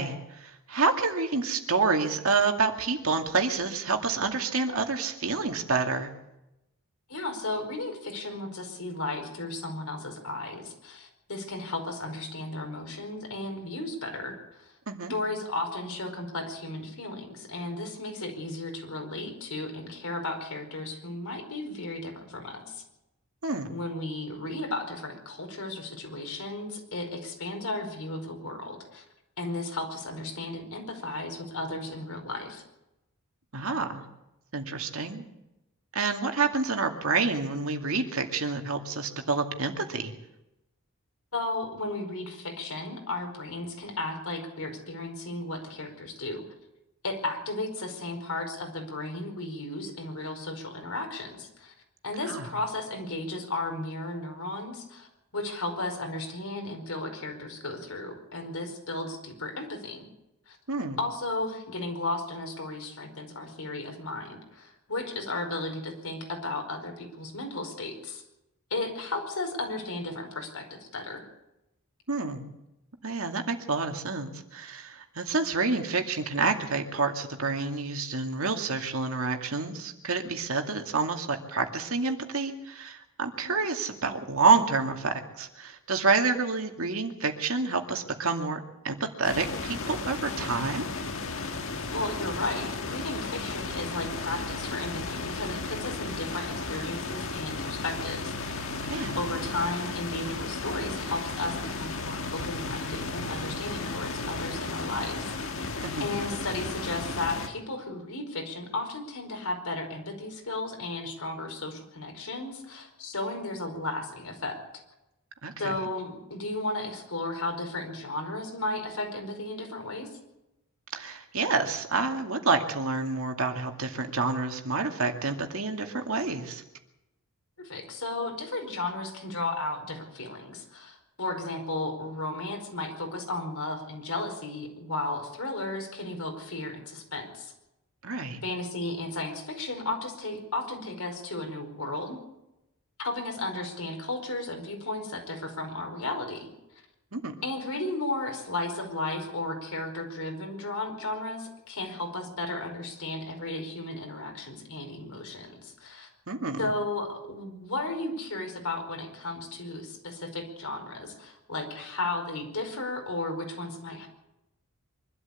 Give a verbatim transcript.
Hey, how can reading stories uh, about people and places help us understand others' feelings better? Yeah, so reading fiction lets us see life through someone else's eyes. This can help us understand their emotions and views better. Hmm. Stories often show complex human feelings, and this makes it easier to relate to and care about characters who might be very different from us. Hmm. When we read about different cultures or situations, it expands our view of the world, and this helps us understand and empathize with others in real life. Ah, that's interesting. And what happens in our brain when we read fiction that helps us develop empathy? So, when we read fiction, our brains can act like we're experiencing what the characters do. It activates the same parts of the brain we use in real social interactions. And this Ah, process engages our mirror neurons, which help us understand and feel what characters go through. And this builds deeper empathy. hmm. Also, getting lost in a story strengthens our theory of mind, which is our ability to think about other people's mental states. It helps us understand different perspectives better. Hmm. Oh, yeah, that makes a lot of sense. And since reading fiction can activate parts of the brain used in real social interactions, could it be said that it's almost like practicing empathy? I'm curious about long-term effects. Does regularly reading fiction help us become more empathetic people over time? Well, you're right. Reading fiction is like practice for empathy because it puts us in different experiences and perspectives. Yeah. Over time, engaging with stories helps us become more open-minded and understanding towards others in our lives. Mhm. And studies suggest that people who read fiction often tend to have better empathy skills and stronger social connections, showing there's a lasting effect. Okay. So, do you want to explore how different genres might affect empathy in different ways? Yes, I would like to learn more about how different genres might affect empathy in different ways. Perfect. So, different genres can draw out different feelings. For example, romance might focus on love and jealousy, while thrillers can evoke fear and suspense. Right. Fantasy and science fiction often take, often take us to a new world, helping us understand cultures and viewpoints that differ from our reality. Mm, And reading more slice of life or character driven genres can help us better understand everyday human interactions and emotions. mm. So, what are you curious about when it comes to specific genres? Like how they differ or which ones might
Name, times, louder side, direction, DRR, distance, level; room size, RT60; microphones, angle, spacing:
voice 1, 0.0-6.1 14.9-15.1 23.4-23.7 33.5-34.0 34.5-35.2 35.9-40.1 52.3-52.5 60.7-61.0 72.1-72.5 73.0-88.6 88.8-90.9 98.9-99.2 105.8-106.1 115.4-115.7 120.9-126.6 138.0-138.4 147.1-147.3 156.3-156.7, right 4 dB, 70° right, 4 dB, 2.4 m, -28 dB
voice 2, 7.1-14.7 15.1-22.8 23.7-29.0 29.4-32.6 41.3-46.4 47.0-51.7 52.0-60.1 60.5-60.6 61.0-68.2 68.7-71.2 83.4-83.5 91.9-98.7 99.2-105.3 106.0-114.6 115.6-120.2 127.6-137.5 138.4-142.2 143.0-146.5 147.4-156.1 156.6-164.1, left 2 dB, 80° left, 4 dB, 4.9 m, -34 dB
sound 1, 89.2-107.5, left 3 dB, 65° left, 1.8 m, -34 dB
24.0 x 12.5 x 8.5 m, 0.90 s
head